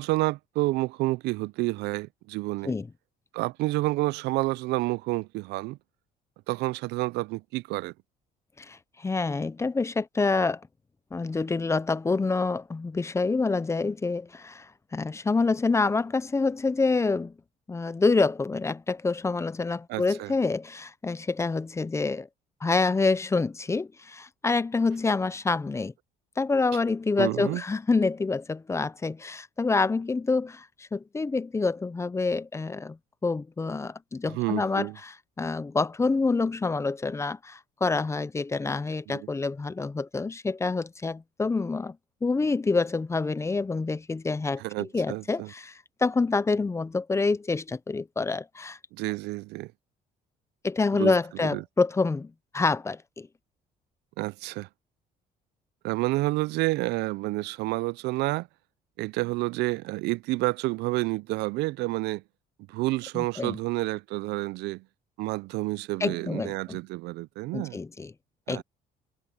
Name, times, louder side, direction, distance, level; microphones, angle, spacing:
voice 1, 0.0-2.7 3.3-5.8 6.5-7.9 19.9-20.3 27.2-27.6 34.3-35.0 39.1-39.3 44.6-45.5 48.9-49.7 51.0-51.1 51.4-51.6 54.2-54.7 55.8-58.5 59.0-62.2 62.7-64.8 65.2-67.8 68.5-68.6, right 21 dB, 85° right, 0.4 m, -29 dB
voice 2, 8.6-10.6 11.1-14.7 14.9-17.3 17.7-22.3 22.6-25.9 26.4-30.7 30.9-33.0 33.2-42.0 42.2-45.7 46.0-48.8 50.6-53.3 63.1-63.6 66.0-66.8 67.5-68.1 68.5-68.6, left 3 dB, 15° left, 0.6 m, -27 dB
cardioid pair, 110°, 17 cm